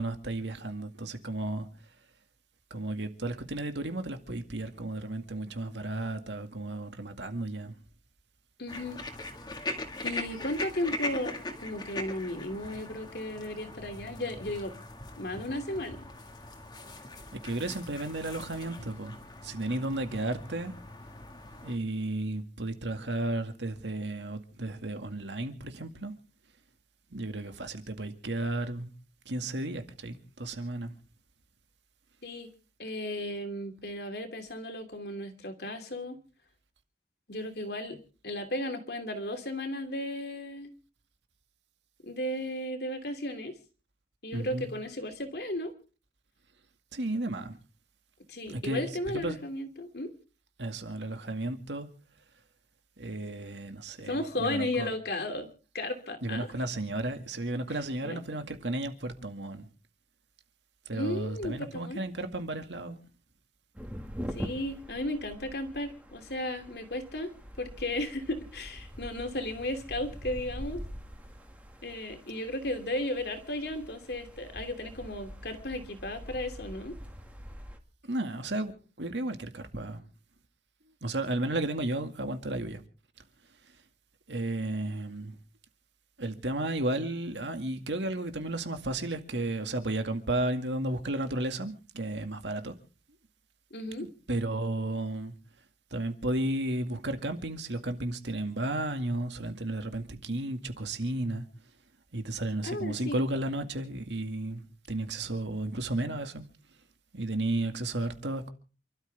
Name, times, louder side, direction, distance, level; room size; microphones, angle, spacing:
voice 1, 0.0-1.7 2.7-7.8 17.4-19.2 19.4-20.7 21.6-26.1 27.1-28.9 29.3-31.0 44.3-44.7 46.9-47.6 48.5-48.9 49.1-49.4 50.6-51.9 53.0-54.9 56.2-59.7 60.9-63.0 78.0-80.1 81.0-82.8 83.6-83.8 84.3-85.4 86.2-92.8 94.0-95.3 95.9-101.4 102.1-106.5 107.1-108.5, right 2 dB, 85° right, 2.1 m, -33 dB
voice 2, 8.6-9.0 10.0-14.7 15.2-16.0 32.2-32.5 32.8-36.2 37.3-38.0 38.2-40.7 42.0-43.5 44.2-45.7 48.3-50.1 54.0-55.5 55.7-56.5 58.0-58.2 60.9-62.0 64.3-67.3 67.6-70.8 71.8-77.0 93.7-94.1 102.6-103.2, left 1 dB, 65° left, 2.8 m, -35 dB
sound 1, 8.7-21.8, left 2 dB, 25° left, 2.0 m, -41 dB
sound 2, 63.7-77.8, equal, 10° right, 2.1 m, -44 dB
28.5 x 12.5 x 3.5 m
head